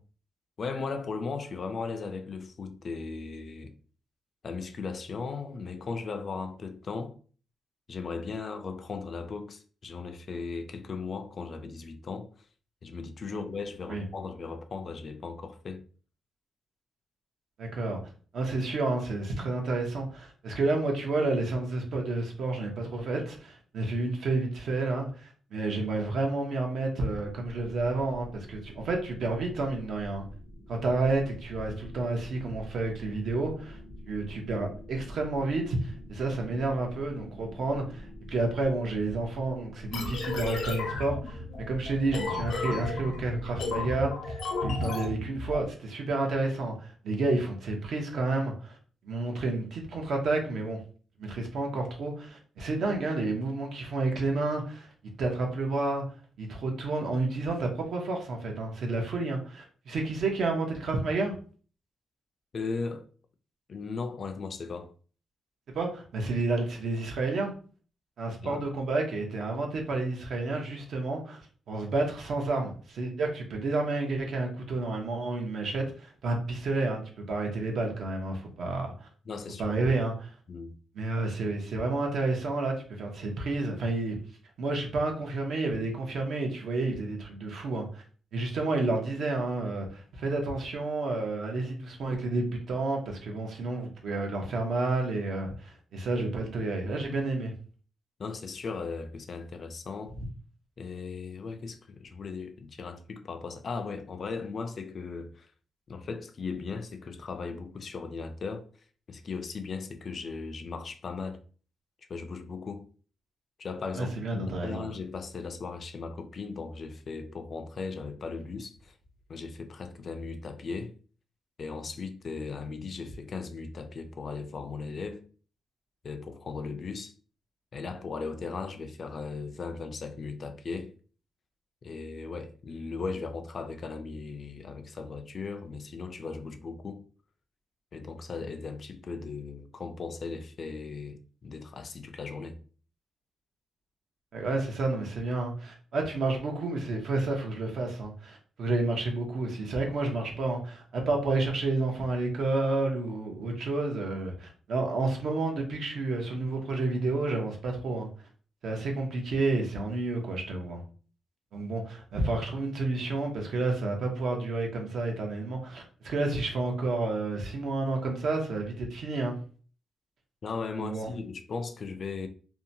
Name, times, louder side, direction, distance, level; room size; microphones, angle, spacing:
voice 1, 0.6-3.7 4.4-7.2 7.9-12.3 12.8-15.8 62.5-63.1 63.7-64.9 68.4-68.6 79.3-79.8 80.5-80.8 98.2-100.1 100.8-105.5 105.9-108.7 109.1-111.4 112.1-112.9 113.6-118.9 119.3-120.9 121.6-125.3 126.0-127.1 127.7-130.9 131.8-137.0 137.9-142.6 170.4-172.3, left 4 dB, 50° left, 0.3 m, -37 dB
voice 2, 17.6-18.0 18.3-30.2 30.7-33.8 34.1-48.8 49.0-50.8 51.2-54.9 55.2-56.0 56.4-61.3 65.7-67.5 68.2-71.4 71.7-79.1 79.6-80.3 80.9-84.2 84.6-88.0 88.3-97.5 114.0-114.9 144.3-158.1 158.6-160.8 161.5-169.4 170.8-171.1, right 2 dB, 70° right, 0.7 m, -30 dB
sound 1, 26.9-44.1, left 1 dB, 10° right, 0.6 m, -46 dB
sound 2, 39.9-45.6, left 3 dB, 85° left, 0.7 m, -33 dB
2.7 x 2.2 x 2.6 m
cardioid pair, 110°, 0 cm